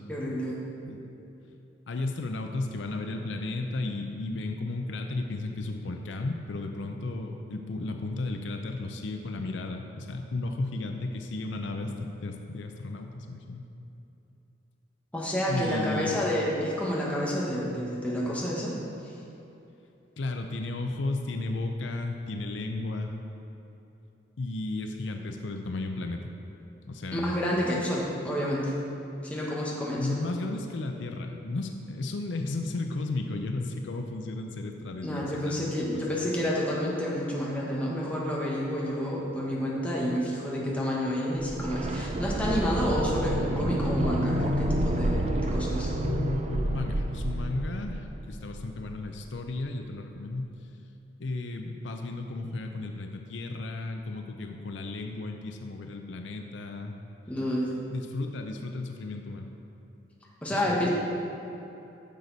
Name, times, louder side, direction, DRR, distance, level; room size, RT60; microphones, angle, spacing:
voice 1, 0.1-0.6 15.1-18.7 19.0-19.1 27.1-28.7 29.2-30.2 35.0-45.9 57.3-57.7 60.4-60.9, equal, 5° left, -5 dB, 1.3 m, -29 dB
voice 2, 1.9-13.6 15.5-16.2 20.2-23.1 24.4-26.2 26.9-27.3 30.0-36.3 46.0-50.5 51.2-56.9 57.9-59.5 60.7-60.9, left 2 dB, 70° left, 4 dB, 0.6 m, -34 dB
sound 1, 41.4-49.2 49.5-49.6, right 1 dB, 35° right, 0.4 m, -29 dB
10.0 x 6.7 x 4.1 m, 2.9 s
head